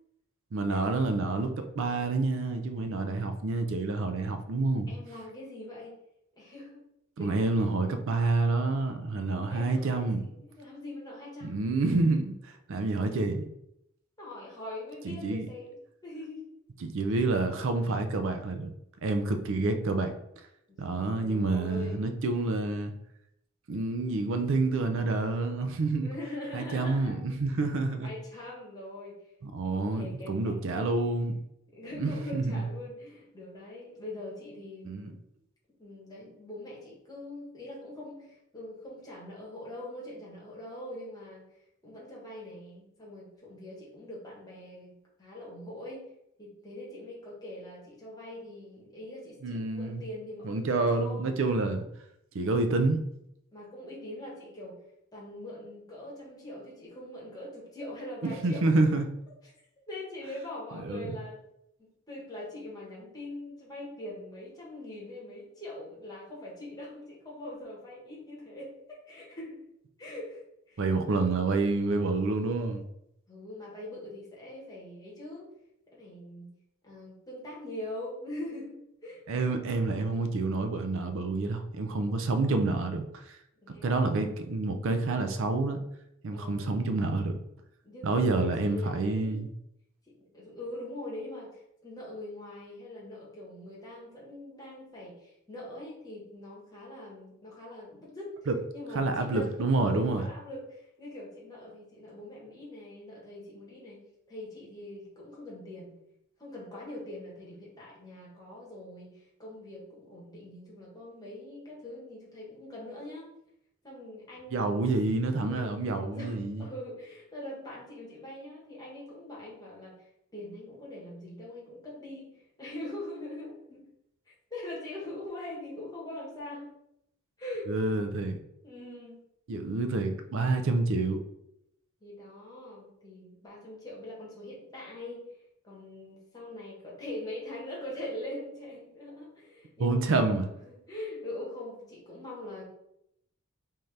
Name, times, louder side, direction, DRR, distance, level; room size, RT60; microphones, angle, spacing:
voice 1, 0.5-4.9 7.2-10.3 11.4-13.4 15.0-15.5 16.8-18.7 19.0-20.1 20.8-22.9 23.7-26.1 26.5-28.1 29.4-31.3 32.0-32.5 34.9-35.1 49.4-50.0 50.4-51.9 52.3-53.0 58.2-59.1 60.8-61.2 70.8-72.8 79.3-83.4 83.7-85.8 86.2-87.4 88.0-89.5 98.5-98.6 98.9-100.2 114.5-116.6 127.7-128.4 129.5-131.2 139.8-140.5, right 3 dB, 60° right, 7 dB, 0.4 m, -28 dB
voice 2, 4.9-5.9 6.4-6.8 7.2-7.3 9.3-11.6 14.2-15.8 16.0-16.4 19.5-19.7 20.7-22.1 26.0-27.2 28.0-29.2 29.6-30.9 31.7-35.2 35.8-41.4 41.8-44.9 45.2-46.1 46.4-51.3 53.5-54.8 55.1-58.7 59.9-61.4 61.8-69.6 70.0-71.4 73.3-75.5 75.9-76.5 76.8-79.2 83.6-84.0 86.3-86.8 87.8-89.4 90.2-98.4 98.7-106.0 106.4-113.3 113.8-115.1 115.5-123.9 124.3-126.7 127.4-127.7 128.6-129.2 132.0-135.2 135.6-142.6, left 1 dB, 20° left, -5 dB, 1.2 m, -43 dB
3.6 x 2.7 x 3.2 m, 0.79 s
head